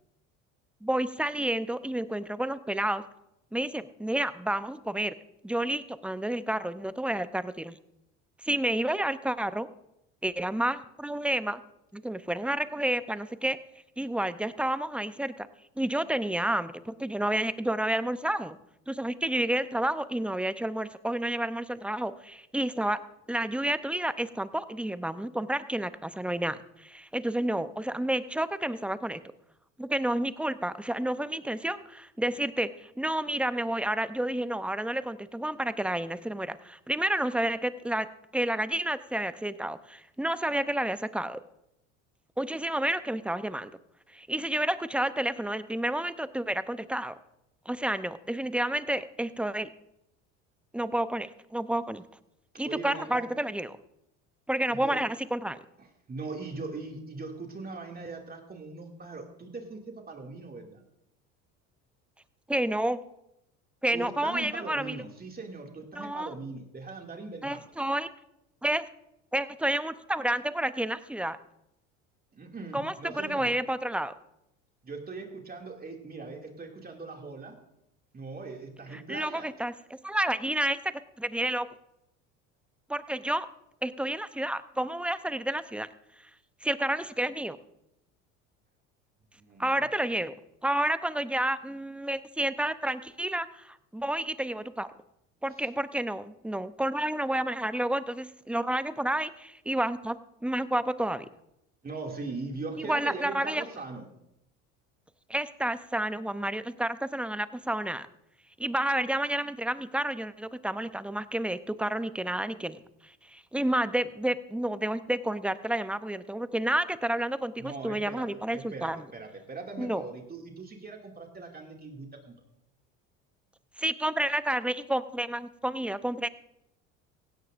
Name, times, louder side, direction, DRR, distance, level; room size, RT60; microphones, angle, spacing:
voice 1, 0.8-3.0 3.5-5.1 5.4-7.7 8.4-9.7 10.2-11.6 11.9-13.6 14.0-15.5 15.8-18.6 18.9-23.0 23.3-29.2 29.8-38.1 38.3-41.4 42.4-43.7 44.1-47.1 47.7-49.7 50.7-52.0 52.6-53.8 54.5-55.6 62.5-63.0 63.8-65.0 65.9-66.3 67.4-68.1 68.6-68.9 69.3-71.4 72.7-74.1 78.9-79.7 80.0-81.7 82.9-83.5 83.8-85.9 86.6-87.6 89.6-90.3 90.6-94.9 95.4-100.2 100.4-101.3 102.8-103.6 105.3-108.1 108.6-112.8 113.3-119.0 119.8-120.0 123.8-126.3, right 1 dB, 5° right, 13 dB, 0.7 m, -30 dB
voice 2, 52.6-53.3 54.7-55.0 55.8-60.8 63.9-67.6 72.3-73.6 74.8-77.6 78.1-79.5 89.4-89.7 95.6-95.7 101.8-104.1 117.6-122.3, right 3 dB, 25° right, 2 dB, 2.4 m, -40 dB
17.0 x 16.0 x 2.6 m, 0.82 s
hypercardioid pair, 80°, 37 cm